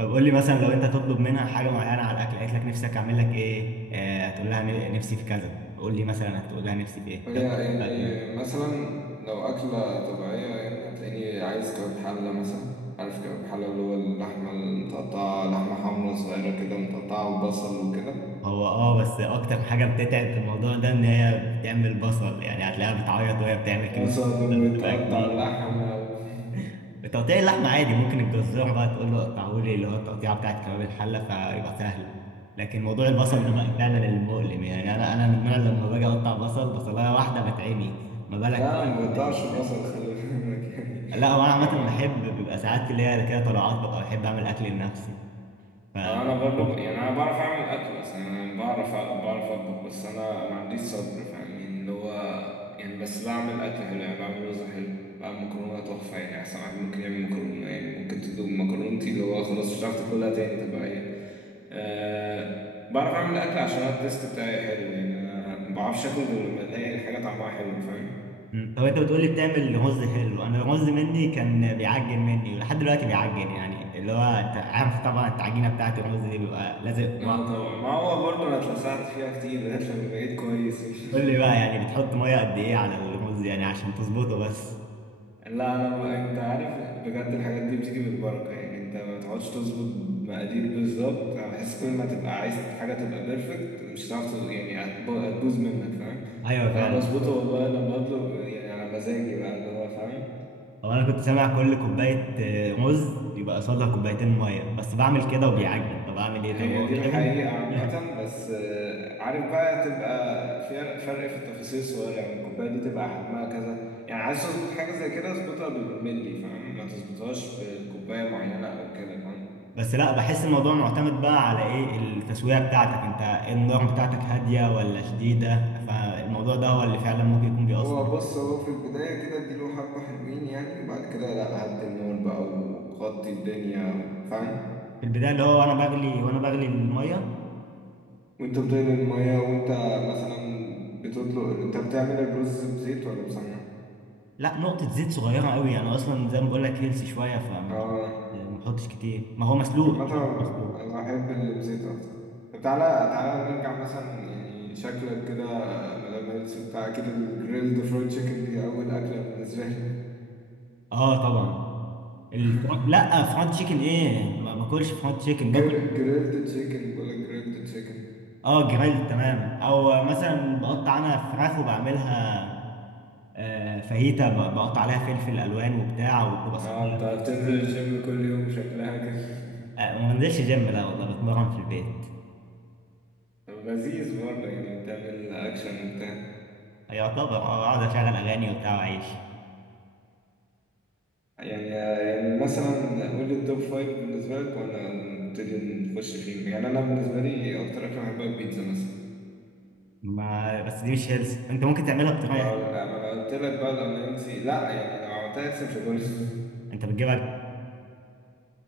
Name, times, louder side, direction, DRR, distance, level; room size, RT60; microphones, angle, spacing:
voice 1, 0.0-7.2 7.8-8.1 18.4-24.1 24.5-25.8 26.5-32.1 32.6-38.0 38.3-38.7 39.1-39.3 41.1-45.2 45.9-46.3 46.6-46.7 68.5-77.4 81.1-84.6 96.4-97.1 100.8-107.4 107.7-108.0 119.7-128.1 128.4-128.7 135.0-137.3 144.4-147.8 148.3-150.0 150.4-150.8 160.9-161.6 162.3-165.7 168.4-172.6 173.3-177.2 179.8-182.0 186.9-189.1 200.0-202.6 206.7-207.2, right 2 dB, 40° right, 9 dB, 0.8 m, -24 dB
voice 2, 7.3-18.2 23.9-26.6 33.3-33.7 38.5-41.2 41.5-42.2 46.0-52.5 52.8-61.4 61.7-62.6 62.9-68.1 77.2-81.4 85.4-96.3 96.7-100.3 105.6-105.8 106.5-119.5 127.8-134.6 138.4-143.7 147.7-148.2 149.8-152.2 152.5-159.9 162.4-163.0 165.4-168.1 176.6-179.7 183.5-186.2 191.4-198.9 202.3-206.3, right 1 dB, 5° right, -2 dB, 2.2 m, -29 dB
16.5 x 11.5 x 6.9 m, 2.4 s
head